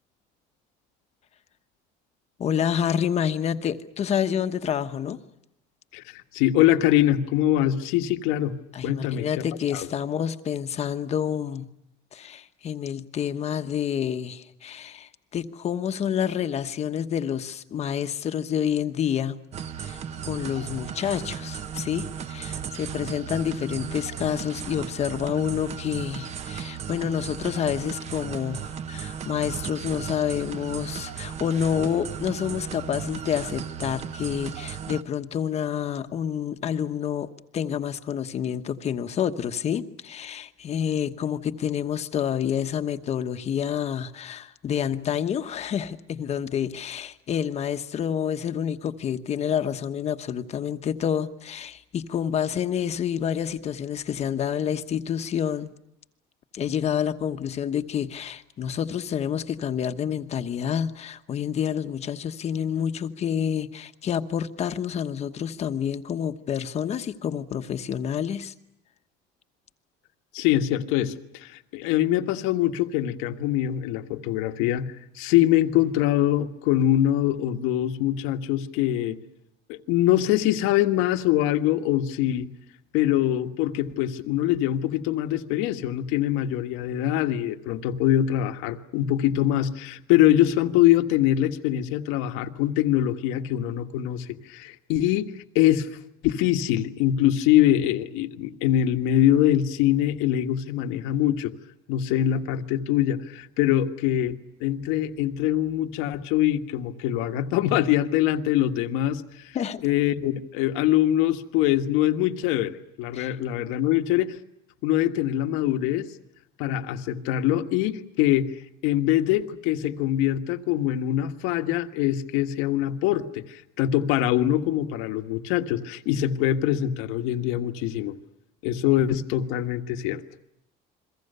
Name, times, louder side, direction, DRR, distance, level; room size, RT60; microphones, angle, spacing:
voice 1, 2.4-5.2 8.7-11.7 12.1-19.4 19.8-55.7 56.5-68.5 109.5-109.8 113.1-113.3, left 8 dB, 30° left, 9 dB, 1.1 m, -28 dB
voice 2, 5.9-8.6 8.8-9.4 9.7-9.9 70.3-71.1 71.4-79.2 79.7-82.5 82.9-95.2 95.5-95.9 96.2-101.5 101.9-109.2 109.8-114.3 114.8-116.1 116.6-118.5 118.8-128.1 128.6-130.2, left 12 dB, 85° left, 7 dB, 1.6 m, -23 dB
sound 1, 19.5-35.0, right 8 dB, 35° right, 0.9 m, -35 dB
29.5 x 23.0 x 6.7 m, 0.82 s
cardioid pair, 170°, 21 cm